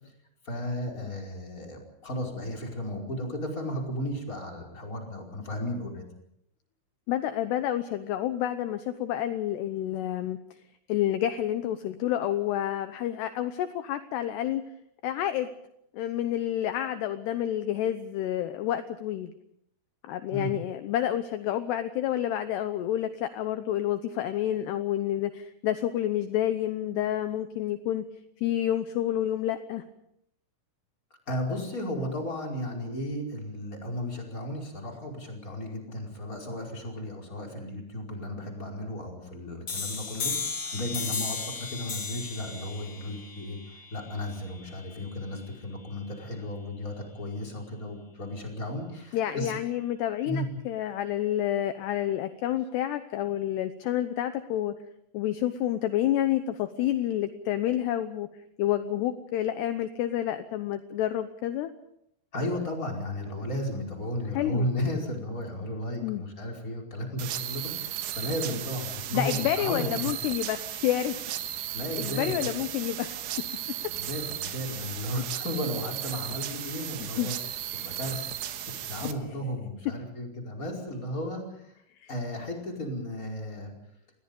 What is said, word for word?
ف آآ خلاص بقى هي فكرة موجودة وكده، فما هاجمونيش بقى على الحوار ده وكانوا فاهمين already. بدأ بدأوا يشجعوك بعد ما شافوا بقى ال ال آمم، النجاح اللي أنت وصلت له أو ح أو شافوا حتى على الأقل عائد من القعدة قدّام الجهاز وقت طويل، ع إمم. يعني بدأوا يشجعوك بعد كده والّا بعد أو يقولوا لك لأ برضه الوظيفة أمان أو إن ده ده شغل مش دايم، ده ممكن يكون في يوم شغل ويوم لأ؟ آآ بُصّي، هو طبعًا يعني إيه، ال هُم بيشجعوني الصراحة وبيشجعوني جدًا فبقى سواء في شغلي أو سواء في اليوتيوب اللي أنا باحب أعمله أو في الكلام ده كلّه، دايمًا لمّا أقعد فترة كده ما انزّلش لأ، اللي هو يقولوا لي إيه، لأ نزّل ومش عارف إيه وكده، الناس بتكتب لك كومنتات حلوة وفيديوهاتك كويسة وكده و فبيشجعوني، يع بس يعني متابعينك إمم. على ال على الaccount بتاعك أو ال الchannel بتاعتك و وبيشوفوا متابعين يعني التفاصيل اللي بتعملها ويوجهوك لأ اعمل كذا، لأ طب ما تجرّب كذا؟ أيوه طبعًا، يعني اللي هو لازم يتابعوني، دول حلو. أول ناس اللي هو يعملوا like إمم. ومش عارف إيه والكلام ده كلّه، فلازم طبعًا ده هم إجباري والّا بيدعموا. ممكن يبقى اختياري؟ لأ إجباري إجباري والّا طبعًا. ممكن يبقى إجباري، إجباري يعني اللي هو لو قعدت أنا عملت فيهم اللي هو تبقى كارثة، ادعموا ابنهم ومش عارف إيه وكده، بس اللي هو آآ حتّة إن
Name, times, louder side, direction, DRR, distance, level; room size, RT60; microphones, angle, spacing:
voice 1, 0.4-6.0 20.3-20.5 31.3-49.5 50.2-50.4 62.3-70.1 71.7-72.3 73.8-77.4 77.7-81.7 82.1-83.7, left 1 dB, 15° left, 0 dB, 4.9 m, -34 dB
voice 2, 7.1-10.4 10.9-14.6 15.0-15.5 15.9-19.3 20.1-28.1 28.4-29.8 49.1-54.7 55.1-58.3 58.6-61.7 64.3-64.7 66.0-66.2 69.1-71.2 72.0-73.2 76.5-76.9 77.2-77.3 77.7-77.9 82.0-82.1, left 12 dB, 75° left, 9 dB, 2.6 m, -29 dB
sound 1, 39.7-45.1, left 4 dB, 45° left, 1.5 m, -35 dB
sound 2, 67.2-79.1, right 11 dB, 75° right, 3.7 m, -35 dB
29.0 x 21.0 x 5.4 m, 0.77 s
omnidirectional pair, 5.8 m